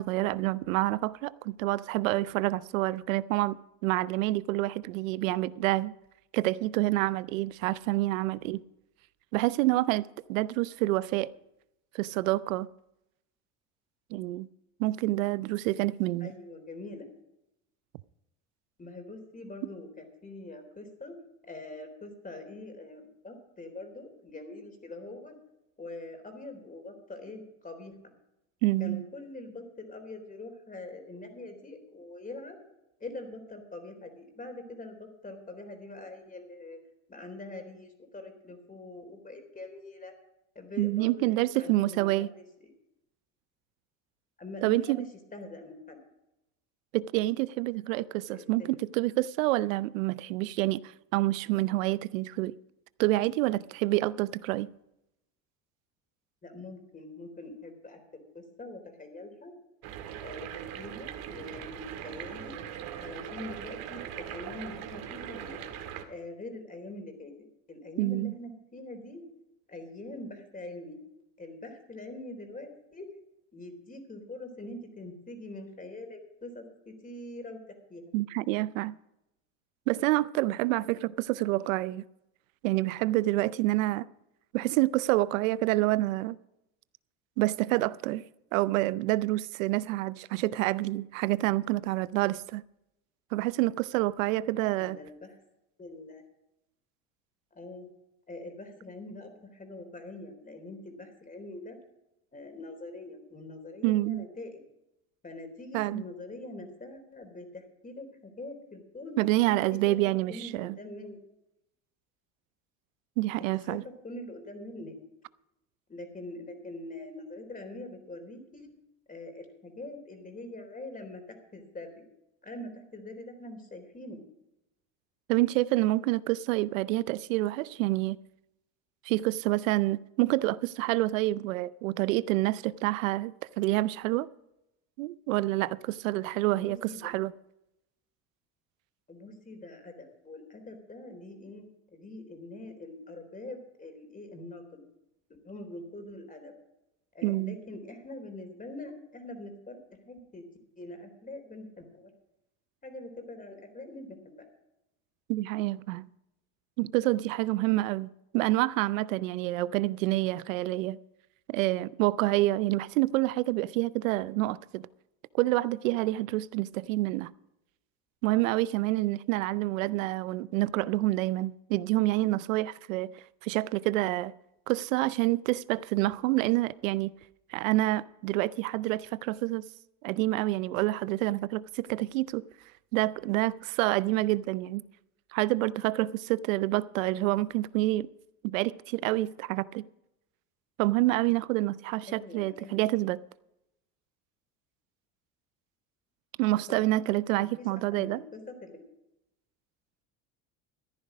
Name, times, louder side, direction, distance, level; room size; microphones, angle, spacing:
voice 1, 0.0-3.6 3.8-5.9 6.3-8.6 9.3-11.3 11.9-12.7 14.1-14.5 14.8-16.3 28.6-29.0 40.8-42.3 44.6-45.1 46.9-52.5 53.0-54.7 68.0-68.3 78.1-78.9 79.9-82.0 82.6-84.1 84.5-86.4 87.4-88.2 88.5-92.6 93.3-95.0 103.8-104.3 105.7-106.0 109.2-110.8 113.2-113.8 125.3-128.2 129.1-134.3 135.0-137.3 147.2-147.6 155.3-156.1 156.8-161.0 161.5-164.9 165.3-167.3 168.2-173.1 173.4-174.3 174.7-177.1 177.5-179.7 180.0-182.4 182.9-184.8 185.3-188.1 188.4-189.9 190.8-193.2 196.4-198.2, right 18 dB, 85° right, 0.6 m, -28 dB
voice 2, 16.2-17.1 18.8-21.2 21.4-25.3 25.8-28.1 28.8-32.6 33.0-36.8 37.1-40.1 40.6-42.3 42.6-42.7 44.4-45.1 45.3-46.0 48.3-48.8 54.5-54.6 56.4-58.0 58.3-59.5 60.2-62.6 63.0-65.6 66.1-67.3 67.7-69.2 69.7-71.0 71.4-73.1 73.5-77.6 77.9-78.1 94.6-95.3 95.8-96.2 97.5-97.9 98.3-101.8 102.3-104.6 105.2-109.2 109.5-111.2 113.7-113.8 114.0-115.0 115.9-118.7 119.1-121.2 121.5-122.0 122.4-124.2 136.6-137.1 139.1-141.6 141.9-144.8 145.4-146.5 147.1-150.5 150.8-152.1 152.8-154.3 192.0-192.8 196.7-197.0 197.4-197.7 197.9-198.9, left 2 dB, 20° left, 3.7 m, -44 dB
sound 1, 59.8-66.0, right 10 dB, 70° right, 2.0 m, -40 dB
14.0 x 10.0 x 5.0 m
supercardioid pair, 85°, 38 cm